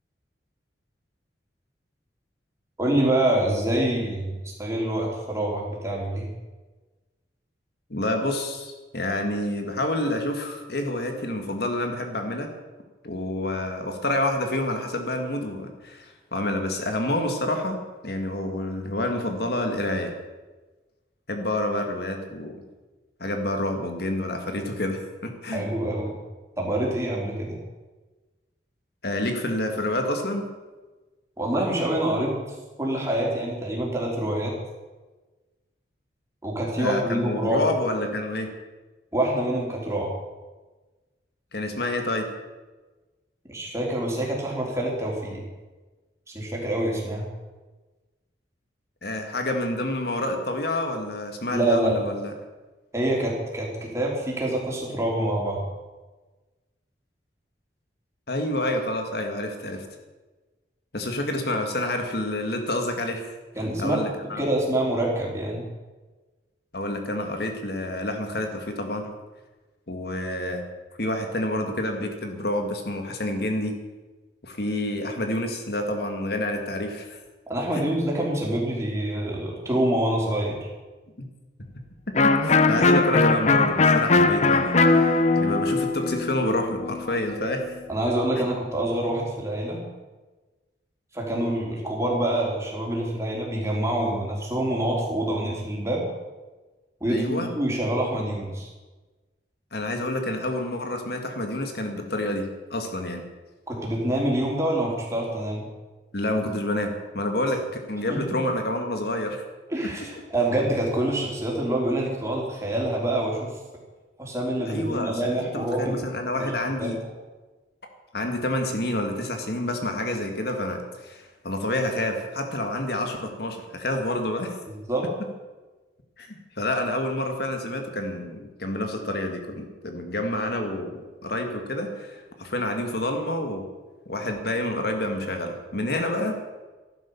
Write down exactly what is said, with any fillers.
قول لي بقى ازاي تستغل وقت فراغك، بتعمل ايه؟ والله بص، يعني بحاول اشوف ايه هواياتي المفضله اللي انا بحب اعملها و- واختار اي واحده فيهم على حسب بقى المود و- واعملها. بس اهمهم الصراحه يعني هو الهوايه المفضله القرايه. بحب اقرا بقى الروايات وحاجات بقى الرعب والجن والعفاريت وكده. حلو قوي. طب قريت ايه قبل كده؟ آه، ليك في ال- في الروايات اصلا. والله مش قوي، انا قريت في كل حياتي يعني تقريبا ثلاث روايات، وكانت في آه، واحده منهم كانوا رعب. رعب ولا كانوا ايه؟ واحده منهم كانت رعب. كان اسمها ايه طيب؟ مش فاكر، بس هي كانت لاحمد خالد توفيق، بس مش فاكر قوي اسمها. آه، حاجه من ضمن ما وراء الطبيعه ولا اسمها لا لا المقلب لا، ولا؟ هي كانت كانت كتاب فيه كذا قصه رعب مع بعض. ايوه ايوه خلاص، ايوه عرفت عرفت. بس مش فاكر اسمها، بس انا عارف اللي انت قصدك عليه. كان اسمها اقول لك مكتوب كده، انا اسمها مركب يعني. اقول لك انا قريت ل- لاحمد خالد توفيق طبعا. وفي واحد تاني برضه كده بيكتب رعب اسمه حسن الجندي. وفي احمد يونس ده طبعا غني عن التعريف. انا احمد يونس ده كان مسبب لي آه، تروما وانا صغير. انا عايز اقول لك انا كمان برضه، بس انا حبيته يعني. يعني بقى بشوف التوكسيك فين وبروح له حرفيا، فاهم. انا عايز اقول لك انا كنت اصغر واحد في العيله، فكانوا ال- الكبار بقى، الشباب اللي في العيلة بيجمعوا نفسهم ونقعد في أوضة ونقفل الباب ايوه، ويدخلوا ويشغلوا أحمد يونس. انا عايز اقول لك انا اول مره سمعت احمد يونس كانت بالطريقه دي اصلا يعني. كنت بتنام اليوم ده ولا ما كنتش بتعرف تنام؟ لا ما كنتش بنام، ما انا بقول لك كان جايب لي تروما انا كمان وانا صغير. أنا بجد كانت كل الشخصيات اللي هو بيقولها دي كنت بقعد أتخيلها بقى واشوف حسام اللي من غير ايوه، اصل انت ملامح أنت وهو متخيل مثلا انا واحد بيفتح الباب. عندي عندي ثمان سنين ولا تسع سنين بسمع حاجه زي كده، فانا انا طبيعي هخاف، حتى لو عندي عشرة اتناشر هخاف برضه بقى. بالظبط. فلا انا اول مره فعلا سمعته كان كان بنفس الطريقه دي. كنت متجمع انا وقرايبي وكده، حرفيا قاعدين في ضلمه، وواحد باقي من قرايبي قام مشغل من هنا بقى.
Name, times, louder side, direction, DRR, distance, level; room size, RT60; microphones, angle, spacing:
voice 1, 2.8-6.3 25.5-26.1 26.6-27.6 31.4-32.3 32.8-34.5 36.4-37.6 39.1-40.1 43.5-45.4 46.3-47.3 51.5-52.2 52.9-55.6 63.5-64.0 64.3-65.7 77.5-80.7 87.9-89.8 91.1-96.1 97.0-98.7 103.7-105.6 108.1-108.2 109.7-113.5 114.2-115.9 116.4-116.5 116.8-116.9 124.9-125.1, right 1 dB, 15° right, -2 dB, 4.0 m, -26 dB
voice 2, 7.9-12.5 13.0-17.8 18.0-20.1 21.3-22.5 23.2-25.6 29.0-30.4 36.8-38.5 41.5-42.3 49.0-52.3 58.3-59.8 60.9-63.3 63.8-64.5 66.7-69.1 69.9-70.6 71.0-73.8 74.4-77.2 77.7-77.8 82.2-87.8 97.0-97.5 99.7-103.2 106.1-107.6 107.9-109.4 114.7-117.0 118.1-124.6 126.2-133.7 134.1-136.4, left 1 dB, 60° left, 4 dB, 2.1 m, -28 dB
Electric guitar, 82.1-87.8, left 3 dB, 40° left, 0.9 m, -20 dB
14.5 x 11.5 x 7.2 m, 1.2 s
head